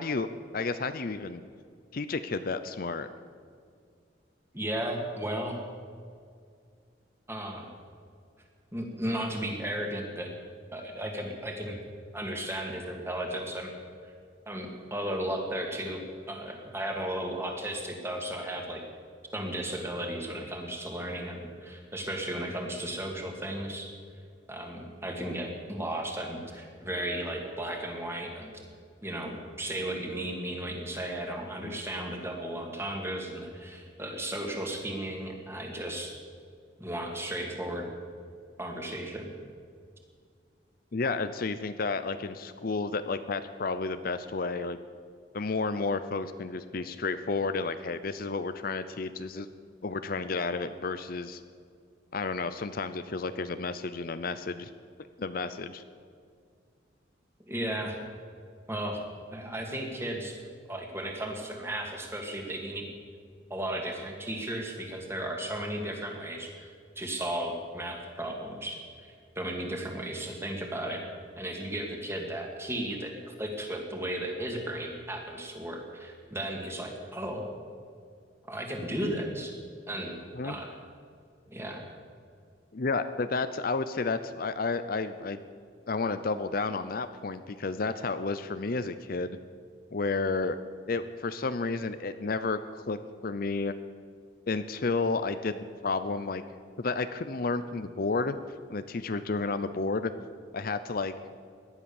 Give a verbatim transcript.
do you, I guess, how do you even teach a kid that smart? Yeah, well, um, n- not to be arrogant, but I, I can I can understand his intelligence. I'm I'm a little up there too. Uh, I am a little autistic though, so I have like some disabilities when it comes to learning, and especially when it comes to social things. Um, I can get lost. I'm very like black and white. And, you know, say what you mean, mean what you say. I don't understand the double entendres and the social scheming. I just want straightforward conversation. Yeah, and so you think that like in schools that like that's probably the best way, like the more and more folks can just be straightforward and like, hey, this is what we're trying to teach, this is what we're trying to get out of it versus I don't know, sometimes it feels like there's a message in a message, the message. Yeah. Well, I I think kids, like when it comes to math, especially, they need a lot of different teachers because there are so many different ways to solve math problems, so many different ways to think about it. And if you give the kid that key that clicks with the way that his brain happens to work, then he's like, oh, I can do this. And uh, yeah, Yeah, but that's, I would say that's, I, I, I, I, I want to double down on that point because that's how it was for me as a kid, where it, for some reason, it never clicked for me until I did the problem, like, because I, I couldn't learn from the board, and the teacher was doing it on the board. I had to like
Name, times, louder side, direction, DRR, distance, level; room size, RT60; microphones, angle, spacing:
voice 1, 0.0-1.4 1.9-3.1 31.6-31.8 40.9-44.8 45.3-49.5 49.8-51.4 52.1-54.7 55.2-55.8 80.4-80.6 82.7-85.4 85.9-89.4 89.9-90.6 90.9-93.0 93.2-93.7 94.5-96.4 96.8-98.4 98.7-100.1 100.5-101.1, left 3 dB, 50° left, 11 dB, 0.6 m, -31 dB
voice 2, 4.5-5.6 7.3-7.7 8.7-10.3 10.7-11.8 12.1-13.7 14.0-14.1 14.5-16.0 16.3-18.8 19.3-23.9 24.5-28.5 29.0-36.1 36.8-37.9 38.6-39.3 57.4-58.0 58.7-59.0 59.3-60.4 60.7-62.9 63.5-66.7 67.0-71.0 71.4-77.5 78.5-79.5 79.9-80.2 80.4-80.8 81.5-81.9, right 1 dB, 15° right, 2 dB, 2.3 m, -35 dB
18.0 x 11.5 x 7.2 m, 2.2 s
head